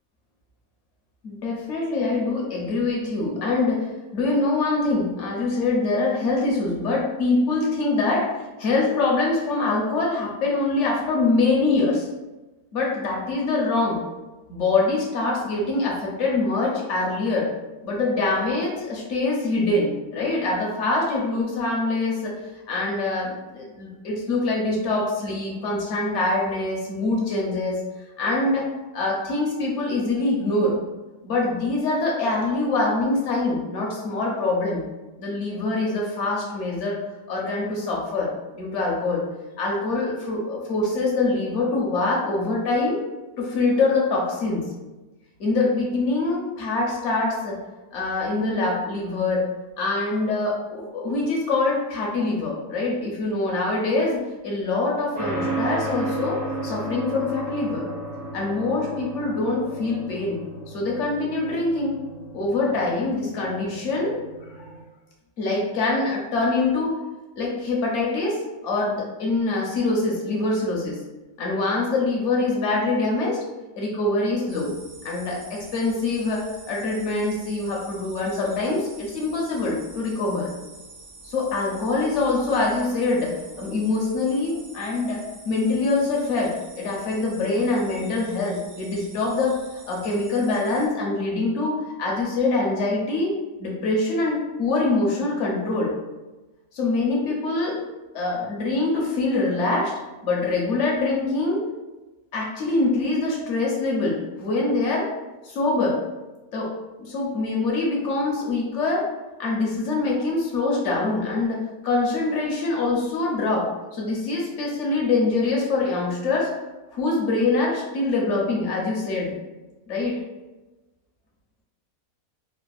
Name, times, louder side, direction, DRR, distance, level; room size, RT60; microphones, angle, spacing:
voice 1, 1.2-3.9 4.1-8.3 8.6-12.1 12.7-14.0 14.5-17.5 17.8-22.3 22.7-27.8 28.2-28.7 28.9-30.8 31.2-34.8 35.2-37.0 37.3-39.2 39.6-43.0 43.4-44.6 45.4-47.6 47.9-49.4 49.8-57.8 58.3-60.4 60.7-62.0 62.3-64.1 64.6-64.7 65.4-67.0 67.4-71.0 71.4-73.4 73.8-74.7 75.0-80.5 81.2-89.6 89.9-95.9 96.7-97.8 98.1-99.9 100.2-101.6 102.3-105.1 105.4-106.0 106.5-106.7 107.0-109.1 109.4-116.5 116.9-119.3 119.9-120.2, left 3 dB, 65° left, -3 dB, 0.9 m, -24 dB
sound 1, 55.1-64.8, right 2 dB, 80° right, 1.4 m, -33 dB
sound 2, 74.5-90.9, right 3 dB, 65° right, 1.0 m, -46 dB
3.3 x 2.1 x 2.3 m, 1.1 s
omnidirectional pair, 1.4 m